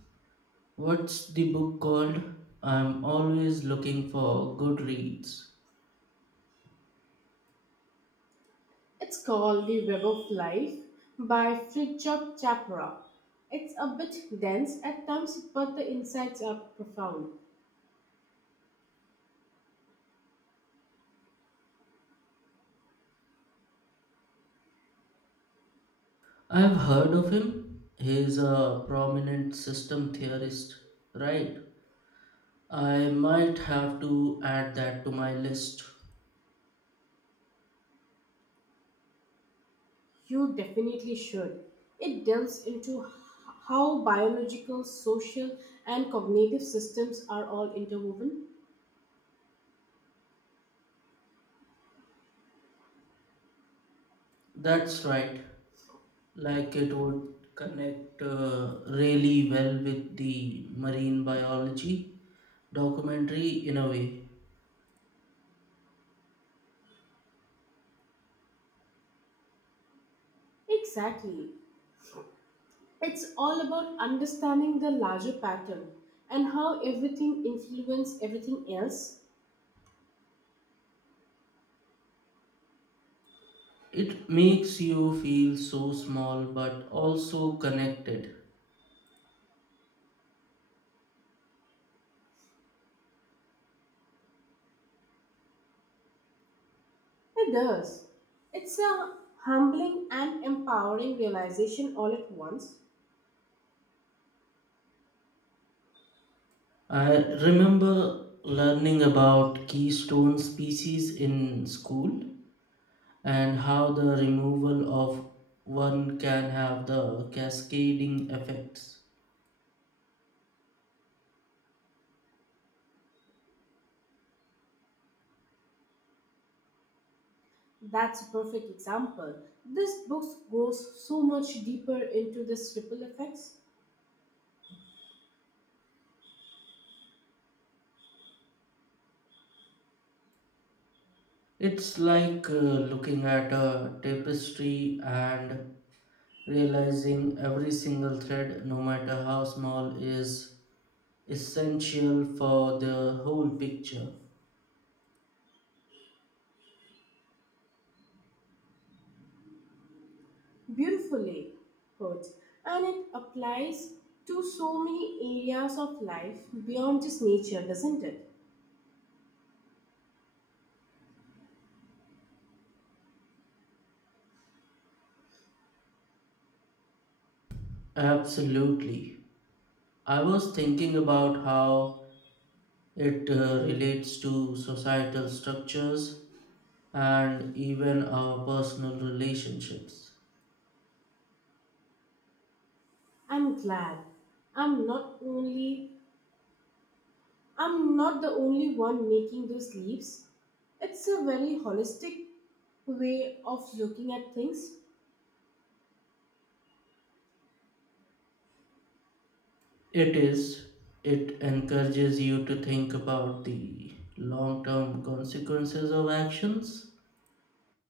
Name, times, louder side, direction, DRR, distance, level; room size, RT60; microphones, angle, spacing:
voice 1, 0.8-2.3 2.6-5.4 26.5-27.6 28.0-30.6 31.1-31.5 32.7-35.9 54.5-55.3 56.3-57.2 57.6-62.0 62.7-64.1 83.9-88.2 106.9-108.2 108.4-112.2 113.2-115.2 115.7-118.9 141.6-145.6 146.5-150.4 151.3-154.1 177.5-177.6 178.0-179.1 180.1-181.9 183.0-186.1 186.9-190.0 209.9-210.6 211.0-216.8, right 1 dB, 50° right, 2 dB, 1.4 m, -28 dB
voice 2, 9.0-10.7 11.2-12.9 13.5-16.6 17.0-17.2 40.3-41.5 42.0-48.4 70.7-71.5 72.0-72.2 73.0-75.9 76.3-79.1 97.4-98.0 98.5-99.1 99.4-102.7 127.8-129.3 129.6-133.5 134.7-135.1 136.4-137.0 138.2-138.3 146.3-146.5 155.9-156.0 160.7-161.4 162.0-162.2 162.6-162.9 163.3-163.8 164.3-168.1 193.3-194.0 194.5-195.8 197.6-200.2 200.8-202.2 202.9-204.7, right 1 dB, 15° right, -1 dB, 1.2 m, -31 dB
11.0 x 5.7 x 2.4 m, 0.63 s
head